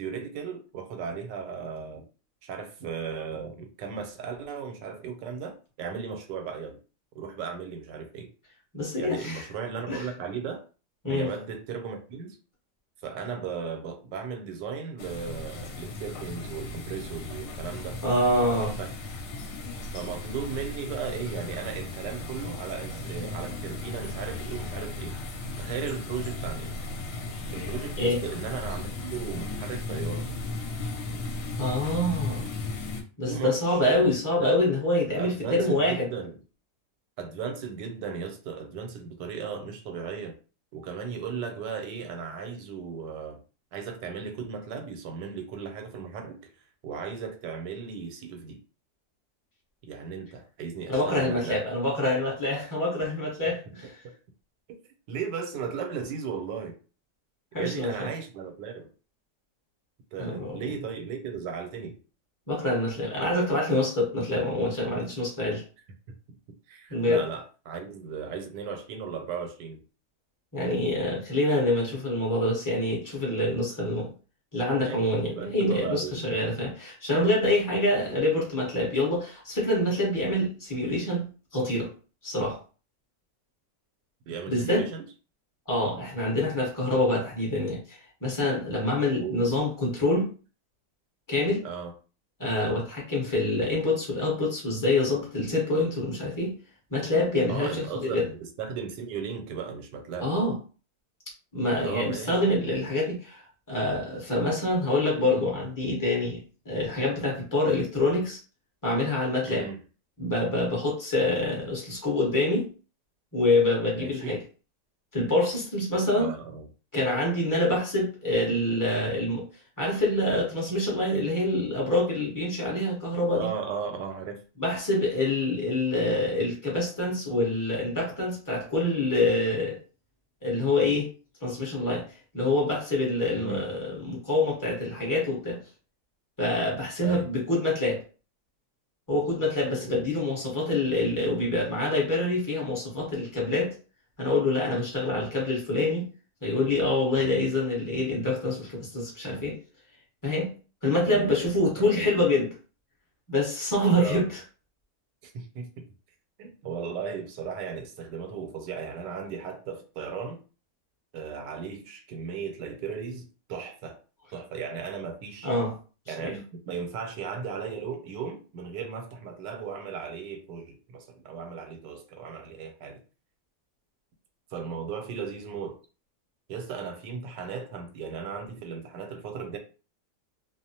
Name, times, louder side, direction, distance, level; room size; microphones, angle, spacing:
voice 1, 0.0-2.0 2.4-6.8 7.1-8.3 9.0-10.6 11.1-12.4 13.0-18.0 18.8-18.9 19.9-25.2 25.6-26.8 27.5-30.3 33.3-34.5 35.1-36.4 37.2-40.4 40.7-43.4 43.7-46.5 46.8-48.6 49.8-51.6 54.0-54.1 54.7-54.8 55.1-56.8 57.5-58.9 60.1-62.0 66.7-69.8 74.8-76.4 77.9-78.1 84.3-85.0 89.2-89.4 91.6-91.9 97.5-100.3 101.8-102.6 109.4-109.8 114.0-114.4 116.1-116.7 123.3-124.4 133.3-133.6 137.0-137.3 139.8-140.0 146.8-147.3 151.0-152.2 153.9-154.3 155.2-155.9 156.4-160.4 161.1-164.0 164.3-165.5 166.1-173.0 174.5-175.8 176.5-179.6, right 6 dB, 90° right, 1.2 m, -36 dB
voice 2, 8.7-9.5 9.9-10.1 11.0-11.3 18.0-18.8 28.0-28.2 31.6-32.5 33.2-36.1 50.9-53.9 57.5-58.1 60.2-60.6 62.5-65.6 66.9-67.2 70.5-74.1 74.5-81.9 82.2-82.6 84.5-84.9 85.7-90.3 91.3-91.6 92.4-96.6 96.9-98.3 100.2-100.6 101.5-108.4 108.8-109.7 110.2-112.7 113.3-114.4 115.1-116.3 116.9-119.5 119.8-123.5 124.6-129.8 130.4-131.1 131.4-132.1 132.3-135.6 136.4-138.0 139.1-143.7 144.2-146.1 146.4-149.6 150.2-150.5 150.8-152.5 153.3-154.4 165.4-165.7 166.1-166.4, left 1 dB, 20° left, 0.6 m, -26 dB
sound 1, 15.0-33.0, left 2 dB, 75° left, 1.1 m, -36 dB
2.8 x 2.0 x 2.7 m
omnidirectional pair, 1.9 m